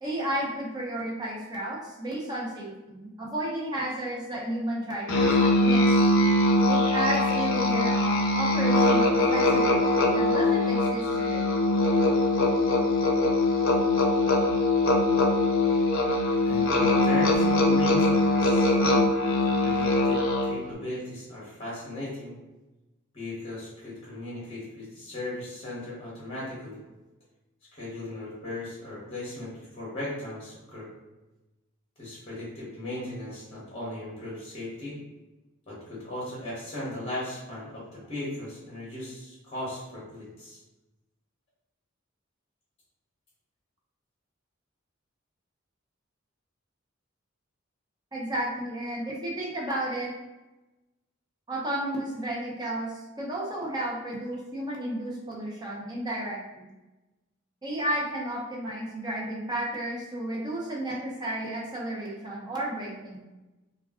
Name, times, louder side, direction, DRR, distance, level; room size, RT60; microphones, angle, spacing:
voice 1, 0.0-5.8 6.7-11.5 48.1-50.1 51.5-56.7 57.6-63.2, right 1 dB, 20° right, -4 dB, 0.7 m, -32 dB
Musical instrument, 5.1-20.6, left 2 dB, 70° left, 0.5 m, -22 dB
voice 2, 16.4-18.7 19.4-22.4 23.1-26.8 27.7-30.9 32.0-35.0 35.7-40.6, left 1 dB, 30° left, -7 dB, 1.0 m, -37 dB
2.3 x 2.2 x 3.5 m, 1.0 s
head